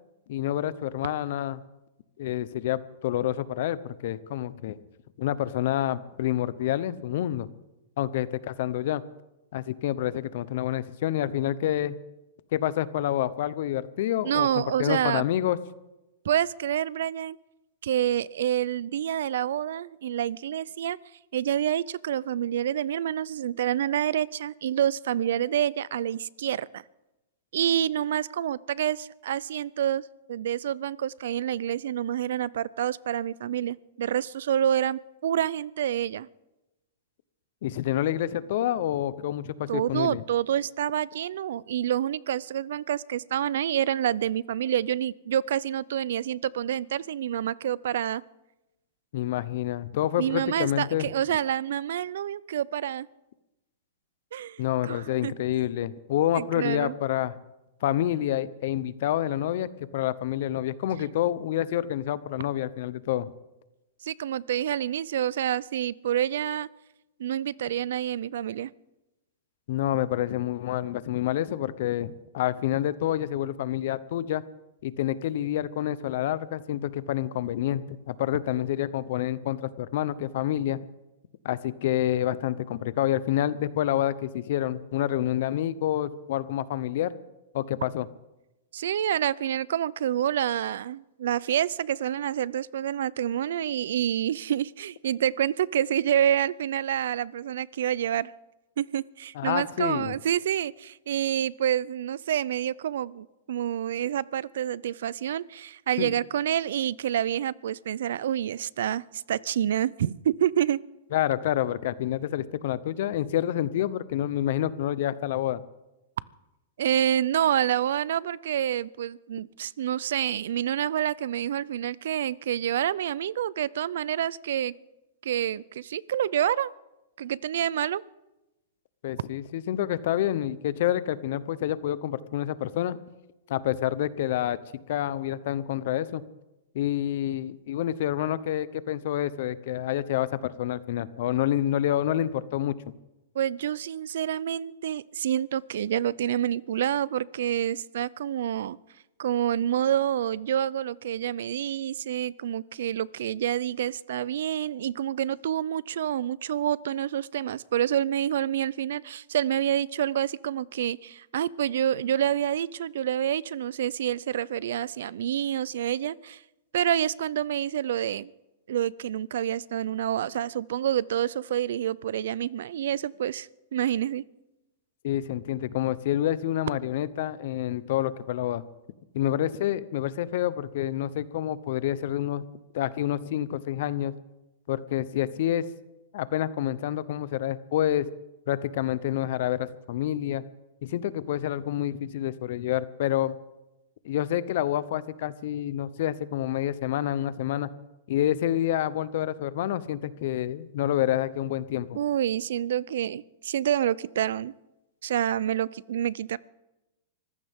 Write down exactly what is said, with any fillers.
y no ver a su hermana eh, sería doloroso para él, porque es como que una persona primordial en su mundo, aunque esté casando ya. Así que me parece que tomaste una buena decisión. Y al final, ¿qué, qué pasó después de la boda? ¿Fue algo divertido o No, o compartieron con sea, amigos? ¿puedes creer, Brian, que el día de la boda en la iglesia, ella había dicho que los familiares de mi hermano se sentaran a la derecha y los familiares de ella a la izquierda? Y nomás como tres asientos de esos bancos que hay en la iglesia nomás eran apartados para mi familia. De resto solo eran pura gente de ella. ¿Y se llenó la iglesia toda o quedó mucho espacio Todo, disponible? todo estaba lleno y las únicas tres bancas que estaban ahí eran las de mi familia. Yo ni, yo casi no tuve ni asiento para donde sentarse y mi mamá quedó parada. Me imagina. Todo fue Mi mamá está, que, prácticamente. o sea, la mamá del novio quedó parada. No, me parece increíble. Hubo más Sí, prioridad claro. para familia e e invitados de la novia que para la familia del novio. Es como que todo hubiera sido organizado por la novia al final de todo. Sí, como te dije al inicio, o sea, si por ella no invitaría a nadie de mi familia. No, me parece muy mal, me parece muy mal eso porque al final de todo ella se vuelve familia tuya y tener que lidiar con eso a la larga siento que es para inconveniente. Aparte también sería como poner en contra a su hermano, que es familia, así que bastante complicado. Y al final, después de la boda que se hicieron, una reunión de amigos o algo más familiar, ¿o qué pasó? Sí, a la final como que hubo la, la fiesta que suelen hacer después del matrimonio y, y, y te cuento que sí llevé al final a la persona que iba a llevar. Ah, Nomás como, sí. sí, sí, y pues no sé, me dio como, como esa parte de satisfacción al llegar con él y que la vieja pues pensara, uy, está, está china. Claro, claro, porque al final te saliste con la tuya, en cierto sentido, porque no, me imagino que no lo llegaste a la boda. Eh, no, a la boda no, porque, pues, n- ps, no sé, mi nona fue la que me dijo al final que, que llevara a mi amigo, que de todas maneras que, que, que sí, que lo llevara, que qué tenía de malo. Pues sí, sí, siento que está bien y qué chévere que al final pues se haya podido compartir con esa persona, a pesar de que la chica hubiera estado en contra de eso. Y, y bueno, ¿y su hermano qué, qué pensó de eso, de que haya llevado a esa persona al final? ¿O no le, no le, no le importó mucho? Pues yo sinceramente siento que ella lo tiene manipulado porque está como, como en modo yo hago lo que ella me dice, como que lo que ella diga está bien y como que no tuvo mucho, mucho voto en esos temas. Por eso él me dijo a mí al final, o sea, él me había dicho algo así como que, ay, pues yo, yo le había dicho, yo le había dicho, no sé si él se refería hacia mí o hacia ella, pero ahí es cuando me dice lo de lo de que nunca había estado en una boda. O sea, supongo que todo eso fue dirigido por ella misma. Y eso, pues, imagínese. Sí, se entiende, como si él hubiera sido una marioneta en todo lo que fue la boda. Y me parece, me parece feo porque no sé cómo podría ser de unos, de aquí unos cinco o seis años, porque si así es, apenas comenzando, ¿cómo será después? Prácticamente no dejará ver a su familia. Y siento que puede ser algo muy difícil de sobrellevar, pero yo sé que la boda fue hace casi, no sé, hace como media semana, una semana, y de ese día ha vuelto a ver a su hermano, ¿o sientes que no lo verás de aquí a un buen tiempo? Uy, siento que, siento que me lo quitaron. O sea, me lo qui- me quitaron.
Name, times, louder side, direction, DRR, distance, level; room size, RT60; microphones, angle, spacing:
voice 1, 0.3-1.6 2.2-4.8 5.2-7.5 8.0-9.0 9.5-12.0 12.5-15.6 37.6-40.2 49.1-51.1 54.6-57.4 57.8-63.3 69.7-74.4 74.8-80.8 81.4-87.1 87.5-88.1 99.3-100.1 106.0-106.1 111.1-115.6 129.0-133.0 133.5-134.6 134.9-136.2 136.7-142.7 175.0-178.6 179.1-182.4 182.7-184.1 184.7-185.7 186.1-188.1 188.5-190.4 190.8-193.4 194.0-197.7 198.1-202.0, left 12 dB, 65° left, 17 dB, 0.8 m, -28 dB
voice 2, 14.2-15.3 16.2-17.4 17.8-21.0 21.3-26.8 27.5-36.3 39.7-48.2 50.2-53.1 54.3-55.3 56.4-56.9 64.0-66.7 67.2-68.7 88.7-98.3 98.8-110.8 116.8-124.7 125.2-126.7 127.2-128.0 129.1-129.2 143.4-148.8 149.2-166.4 166.7-168.3 168.7-174.2 202.0-204.5 205.0-206.4, right 10 dB, 75° right, 22 dB, 0.5 m, -28 dB
25.0 x 15.0 x 3.7 m, 0.97 s
hypercardioid pair, 145°, 0 cm